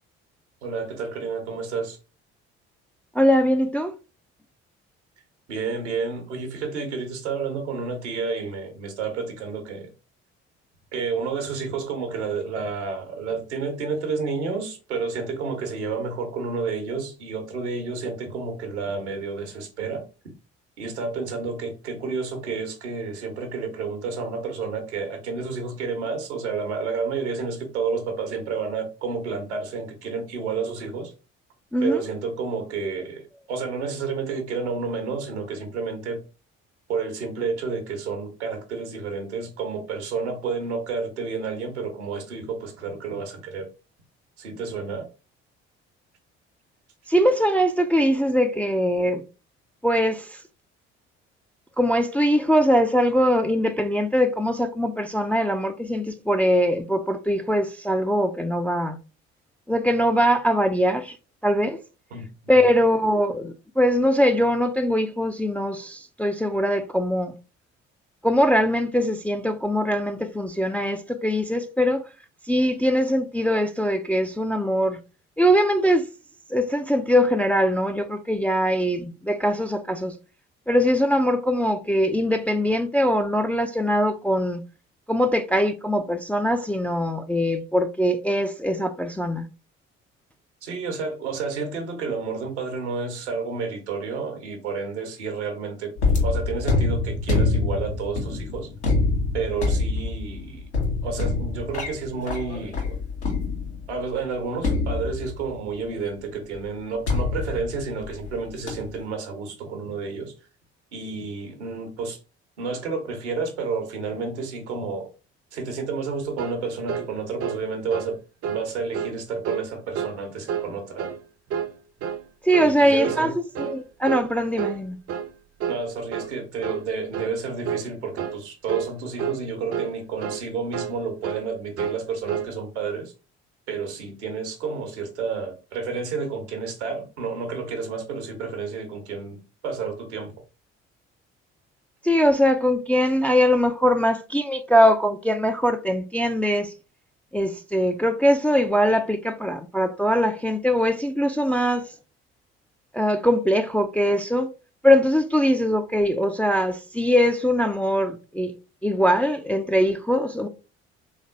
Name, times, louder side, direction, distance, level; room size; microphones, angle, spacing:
voice 1, 0.6-2.0 5.5-9.9 10.9-20.0 20.8-31.1 31.8-36.2 36.9-43.7 44.4-45.1 62.1-62.5 90.6-98.7 99.3-100.6 101.0-103.0 103.9-110.3 110.9-112.2 112.6-115.1 115.5-118.2 118.5-121.1 122.6-123.3 125.7-133.1 133.7-139.4 139.6-140.3, right 4 dB, 80° right, 1.0 m, -30 dB
voice 2, 3.2-3.9 31.7-32.0 47.1-49.2 49.8-50.3 51.8-59.0 59.7-61.2 61.4-61.8 62.5-67.3 68.2-72.0 72.5-75.0 75.4-76.0 76.5-80.1 80.7-84.6 85.1-89.5 122.4-125.0 142.0-146.7 147.3-151.9 152.9-154.5 154.8-158.5 158.8-160.5, equal, 5° left, 0.3 m, -22 dB
sound 1, 96.0-103.9 104.6-105.6 107.1-108.3 108.7-109.0, left 3 dB, 80° left, 1.1 m, -25 dB
sound 2, 116.4-116.6 116.9-117.1 117.4-117.6 117.9-118.1 118.4-118.7 118.9-119.2 119.4-119.7 119.9-120.2 120.5-120.7 121.0-121.2 121.5-121.7 122.0-122.2 122.5-122.8 123.0-123.3 123.5-123.8 124.0-124.3 124.6-124.8 125.1-125.3 125.6-125.8 126.1-126.3 126.6-126.8 127.1-127.4 127.6-127.9 128.2-128.4 128.7-128.9 129.2-129.4 129.7-129.9 130.2-130.4 130.7-131.0 131.2-131.5 131.8-132.0 132.3-132.5, right 8 dB, 45° right, 0.5 m, -29 dB
3.5 x 3.3 x 2.6 m
figure-of-eight pair, 50°, 34 cm